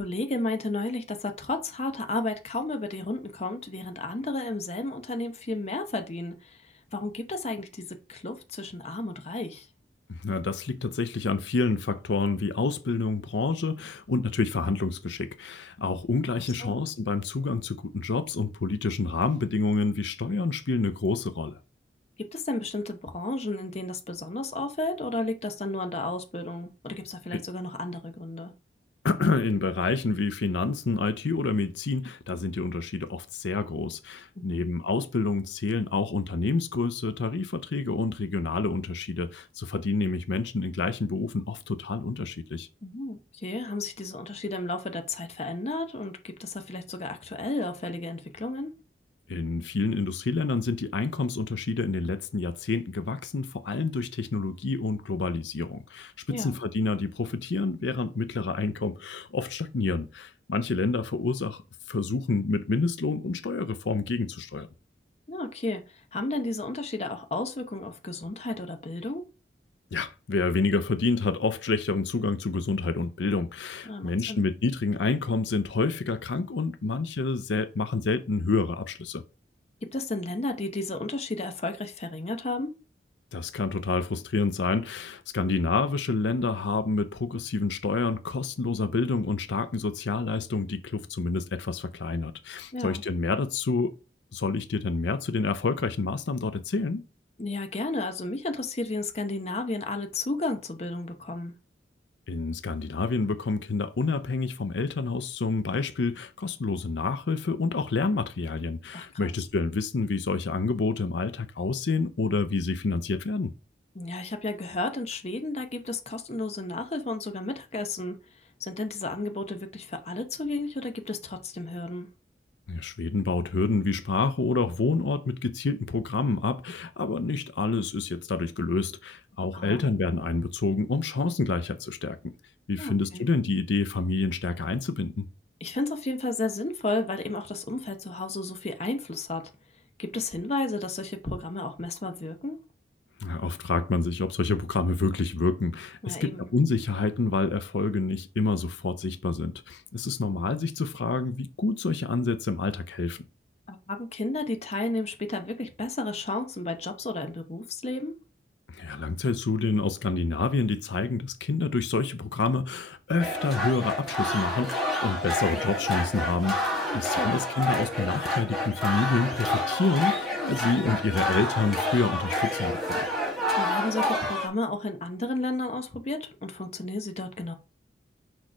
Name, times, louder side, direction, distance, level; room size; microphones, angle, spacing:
voice 1, 0.0-9.7 16.6-16.8 22.3-28.5 34.4-34.6 42.8-48.7 56.3-56.6 65.3-69.2 73.8-74.4 79.9-82.7 92.7-93.0 97.4-101.5 108.9-109.3 113.9-118.2 118.6-122.1 129.5-129.8 132.8-133.2 135.6-139.4 140.0-142.6 146.0-146.5 153.7-158.2 166.8-167.4 173.5-177.5, left 2 dB, 35° left, 0.8 m, -33 dB
voice 2, 10.1-21.6 27.3-27.4 29.0-42.7 49.3-56.1 56.4-61.6 61.9-64.7 69.9-79.2 83.3-93.9 94.3-97.0 102.3-113.5 122.7-132.2 132.7-135.3 143.2-153.2 158.7-173.1, left 4 dB, 85° left, 0.5 m, -28 dB
sound 1, 163.2-174.5, left 1 dB, ahead, 1.3 m, -29 dB
6.3 x 3.0 x 5.0 m
head